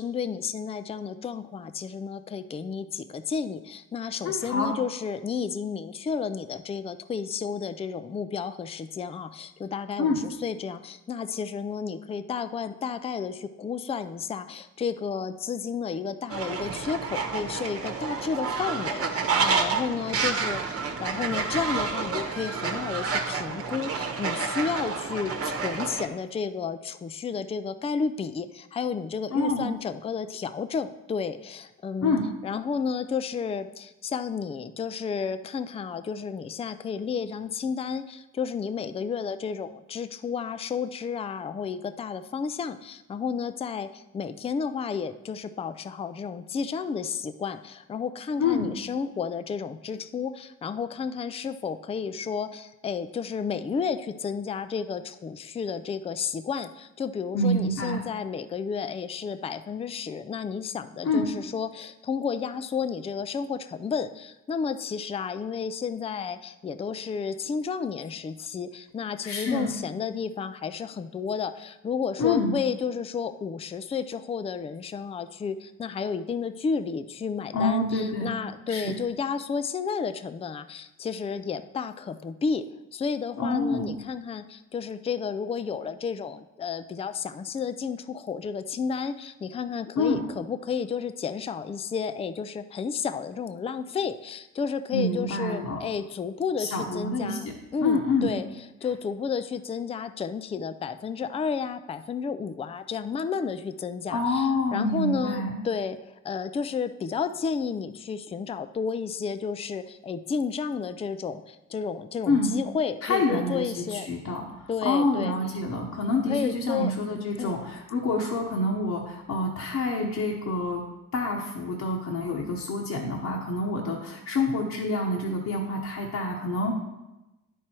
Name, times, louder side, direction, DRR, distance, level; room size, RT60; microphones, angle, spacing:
voice 1, 0.0-32.2 32.4-97.5 97.7-114.1 114.7-115.4 116.3-116.9 117.4-117.7, left 6 dB, 20° left, 11 dB, 0.4 m, -32 dB
voice 2, 4.2-4.7 10.0-10.2 29.3-29.7 32.0-32.2 48.4-48.7 57.3-58.0 61.0-61.3 69.2-69.7 72.2-72.5 77.5-78.4 78.7-78.9 83.4-84.0 90.0-90.2 94.9-95.8 96.6-97.5 97.8-98.3 104.1-105.6 112.3-112.5 113.0-120.8 121.1-126.8, left 2 dB, 60° left, -2 dB, 1.0 m, -27 dB
Fowl, 16.3-26.1, right 5 dB, 50° right, 1.1 m, -29 dB
10.0 x 4.7 x 4.4 m, 1.0 s
cardioid pair, 90°, 30 cm